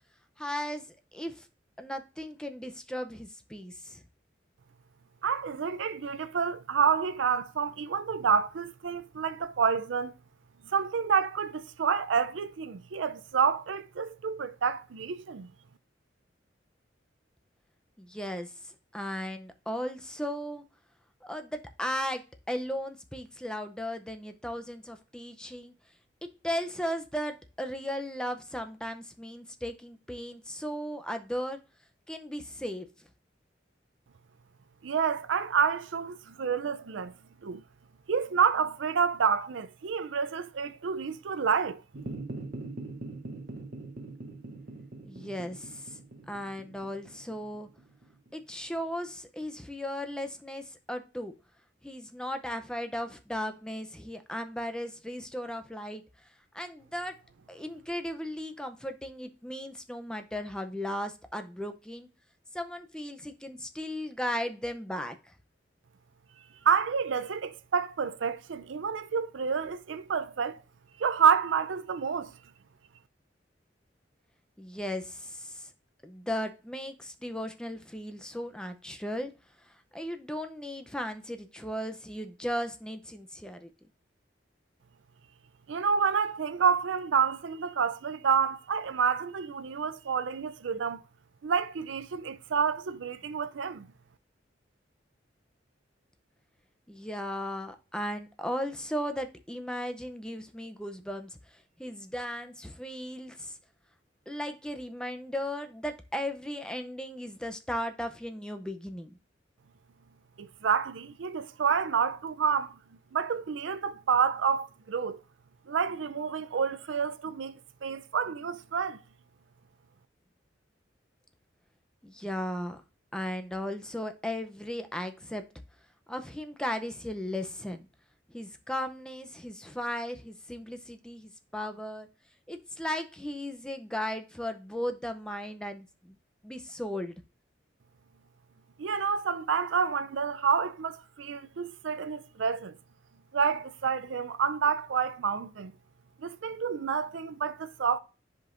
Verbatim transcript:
as if nothing can disturb his peace. And isn't it beautiful how he transformed even the darkest things like the poison, something that could destroy everything? He absorbed it just to protect creation. Yes, and also uh, that act alone speaks louder than a thousands of teaching. It tells us that real love sometimes means taking pain so other can be safe. Yes, and I show his fearlessness too. He's not afraid of darkness, he embraces it to restore light. Yes, and also it shows his fearlessness uh, too. He's not afraid of darkness, he embraces restore of light, and that incredibly comforting. It means no matter how lost or broken someone feels, he can still guide them back. And he doesn't expect perfection, even if your prayer is imperfect, your heart matters the most. Yes, that makes devotional feel so natural. Uh, You don't need fancy rituals, you just need sincerity. You know, when I think of him dancing the cosmic dance, I imagine the universe following his rhythm, like creation itself is breathing with him. Yeah, and also that imagine gives me goosebumps. His dance feels like a reminder that every ending is the start of a new beginning. Exactly, he destroys not to harm, but to clear the path of growth, like removing old fears to make space for new strength. Yeah, and also every accept of him carries a lesson. His calmness, his fire, his simplicity, his power. It's like he is a guide for both the mind and be sold. You know, sometimes I wonder how it must feel to sit in his presence, right beside him on that quiet mountain, listening to nothing but the soft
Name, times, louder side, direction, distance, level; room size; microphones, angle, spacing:
voice 1, 0.4-1.5 1.8-4.0 18.0-20.6 21.2-25.7 26.4-31.6 32.1-33.1 45.0-46.0 46.3-47.7 48.3-51.3 51.8-56.0 56.5-57.2 57.5-62.1 62.5-65.3 74.6-75.7 76.0-79.3 79.6-83.7 96.9-103.6 104.3-109.2 122.0-122.8 123.1-125.4 126.1-127.9 128.3-132.1 132.5-136.2 136.4-137.1, equal, 5° left, 0.6 m, -36 dB
voice 2, 5.2-10.1 10.7-15.5 34.8-37.1 37.4-37.6 38.1-41.8 66.7-70.6 71.0-72.3 85.7-91.0 91.4-93.9 110.4-112.8 113.1-115.2 115.7-117.5 117.8-119.0 138.8-142.8 143.3-145.7 146.2-148.0, right 6 dB, 85° right, 0.5 m, -28 dB
Wet Cork Membrane, 41.9-48.5, right 2 dB, 55° right, 0.9 m, -42 dB
10.5 x 5.1 x 2.5 m
head